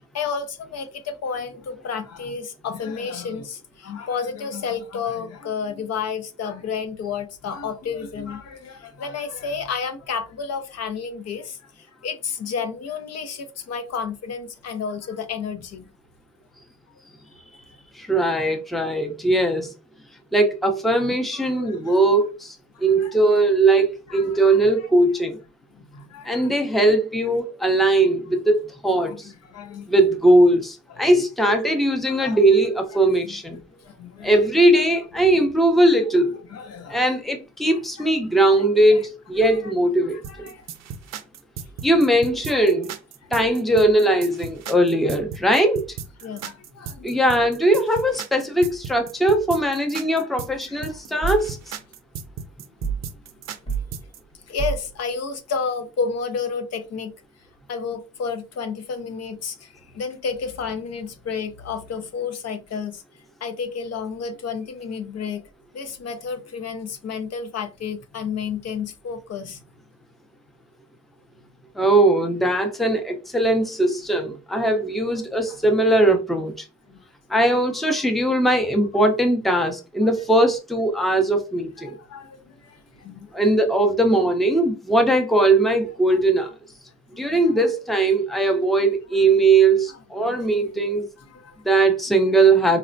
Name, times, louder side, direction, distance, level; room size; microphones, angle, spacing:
voice 1, 0.1-15.9 21.3-22.0 22.7-23.2 24.1-24.9 25.9-26.5 29.0-29.9 30.9-31.1 32.1-32.4 33.2-34.3 36.5-37.0 37.7-38.1 38.4-39.0 40.3-40.7 42.5-42.7 43.2-43.3 46.2-47.1 50.1-50.3 50.7-51.0 54.5-57.1 57.7-63.0 63.4-69.6 76.9-77.0 81.8-83.3 87.1-87.4 89.9-90.4 91.3-91.6 92.7-92.8, left 5 dB, 55° left, 0.6 m, -31 dB
voice 2, 17.9-19.7 20.3-22.5 22.8-25.4 26.2-29.3 29.9-33.6 34.2-36.4 36.9-40.5 41.8-42.9 43.3-46.0 47.0-51.8 71.8-76.6 77.3-82.0 83.3-86.5 87.2-91.1 91.6-92.8, right 2 dB, ahead, 0.6 m, -19 dB
sound 1, 40.2-54.2, right 7 dB, 60° right, 0.5 m, -36 dB
Bassy Tire Hit, 51.2-51.5 52.8-53.1 53.7-53.9 54.6-54.9, right 6 dB, 20° left, 1.0 m, -27 dB
4.1 x 2.0 x 2.6 m
cardioid pair, 90°, 30 cm